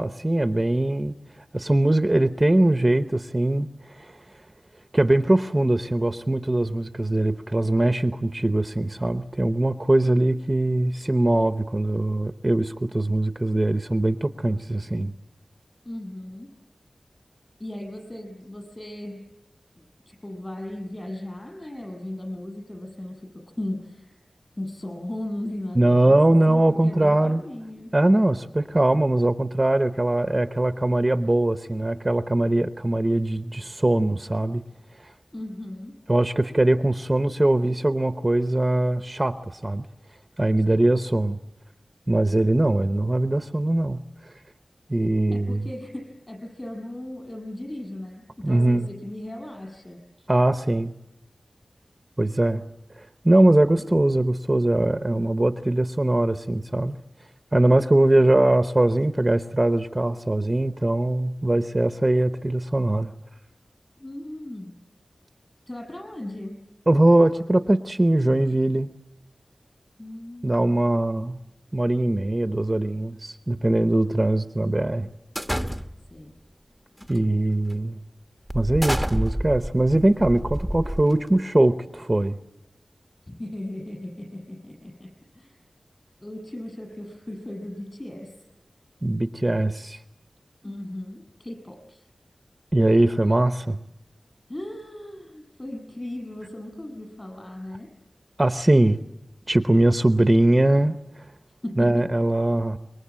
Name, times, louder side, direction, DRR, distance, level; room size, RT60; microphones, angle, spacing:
voice 1, 0.0-4.4 4.9-15.1 25.7-27.4 27.9-34.6 35.0-35.1 36.1-39.9 40.4-41.4 42.1-44.3 44.9-45.6 48.4-48.9 50.3-50.9 52.2-52.6 53.0-57.0 57.5-63.1 66.9-68.9 70.4-71.4 71.7-75.1 77.1-78.0 78.5-82.4 89.0-90.0 92.7-93.8 98.4-99.0 99.5-101.3 101.8-102.8, right 1 dB, 25° right, 10 dB, 0.8 m, -21 dB
voice 2, 15.8-16.5 17.6-19.2 20.1-23.3 23.6-24.1 24.6-27.9 35.3-35.9 40.7-40.9 45.3-50.0 53.4-53.8 64.0-64.7 65.7-66.5 70.0-70.8 76.1-76.3 83.3-85.5 86.2-88.3 90.6-92.0 94.5-97.9 101.6-102.1, left 1 dB, 25° left, 4 dB, 8.0 m, -36 dB
sound 1, 75.4-76.2 77.0-77.2 77.7-77.8 78.5-81.4, equal, 5° left, 1.1 m, -29 dB
26.5 x 23.0 x 7.5 m, 0.93 s
wide cardioid pair, 85°, 0 cm